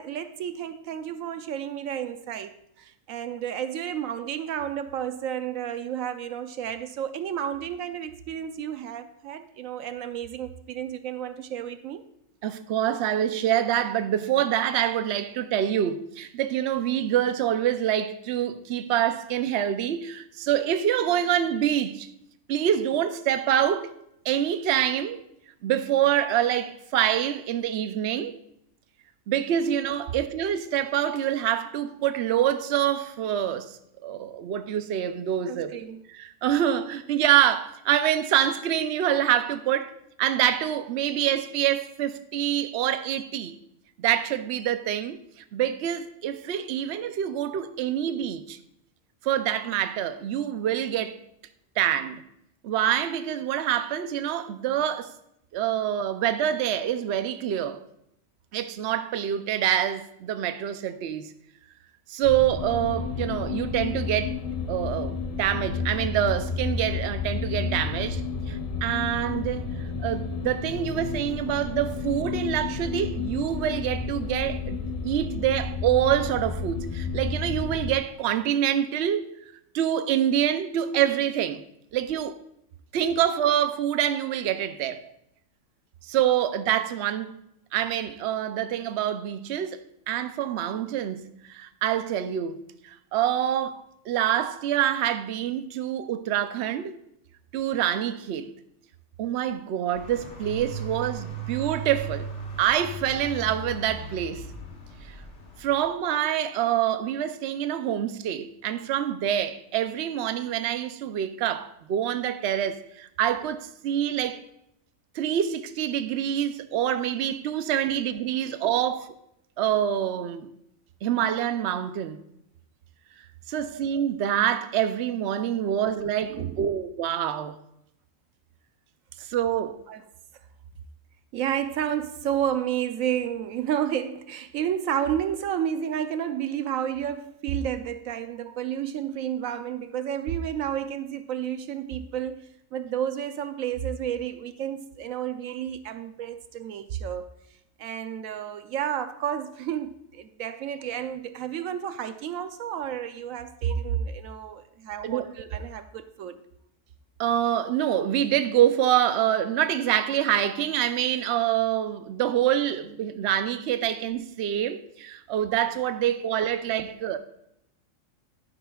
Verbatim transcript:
Let's see. Thank, thank you for sharing me the insight. And uh, as you're a mountain kind of person, uh, you have you know shared. So, any mountain kind of experience you have had, you know, an amazing experience you can want to share with me? Of course, I will share that. But before that, I would like to tell you that, you know, we girls always like to keep our skin healthy. So if you're going on beach, please don't step out anytime before uh, like five in the evening, because you know if you step out you'll have to put loads of uh, s- uh, what you say those uh, Sunscreen. yeah, I mean sunscreen you will have to put, and that too maybe S P F fifty or eighty. That should be the thing, because if we, even if you go to any beach for that matter, you will get tanned. Why? Because what happens, you know, the uh, weather there is very clear. It's not polluted as the metro cities. So uh, you know you tend to get uh, damage, I mean the skin get uh, tend to get damaged. And uh, the thing you were saying about the food in Lakshadweep, you will get to get eat there all sort of foods. Like you know you will get continental to Indian to everything. Like you think of a food and you will get it there. So that's one. I mean, uh, the thing about beaches and for mountains, I'll tell you. Uh, Last year I had been to Uttarakhand, to Rani Khet. Oh my god, this place was beautiful. I fell in love with that place. From my, uh, we were staying in a homestay, and from there, every morning when I used to wake up, go on the terrace, I could see like three hundred sixty degrees or maybe two hundred seventy degrees of um, Himalayan mountain. So seeing that every morning was like, oh wow. So Yes. Yeah, it sounds so amazing. You know, it even sounding so amazing. I cannot believe how you have felt at that time, the pollution-free environment. Because everywhere now we can see pollution, people, but those were some places where we can, you know, really embrace the nature. And uh, yeah, of course, definitely. And have you gone for hiking also, or you have stayed in, you know, have hotel and have good food? Uh, no, we did go for uh, not exactly hiking. I mean, uh, the whole Rani Khet, I can say. Oh, that's what they call it. Like, uh,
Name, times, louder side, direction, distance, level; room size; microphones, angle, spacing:
voice 1, 0.0-12.0 35.5-36.1 118.5-118.6 126.3-126.7 129.9-130.0 131.3-147.3 147.8-156.4, right 9 dB, 85° right, 1.0 m, -31 dB
voice 2, 12.4-22.1 22.5-23.9 24.2-25.2 25.6-28.4 29.3-33.8 34.0-35.7 36.2-39.9 40.2-43.6 44.0-45.2 45.5-48.6 49.2-51.2 51.8-52.2 52.6-55.1 55.5-57.8 58.5-61.3 62.1-64.4 64.7-68.2 68.5-69.7 70.0-79.3 79.7-81.6 81.9-82.4 82.9-85.0 86.0-87.4 87.7-96.9 97.5-98.5 99.2-102.3 102.6-104.5 105.0-105.1 105.6-114.4 115.1-119.1 119.6-120.5 121.0-122.2 123.5-127.6 129.3-129.8 155.0-155.3 157.2-167.2, right 10 dB, 60° right, 0.8 m, -26 dB
sound 1, 62.2-77.9, left 5 dB, 35° left, 0.7 m, -31 dB
sound 2, 99.9-105.9, right 3 dB, 60° left, 1.4 m, -37 dB
11.0 x 10.0 x 2.3 m
omnidirectional pair, 1.4 m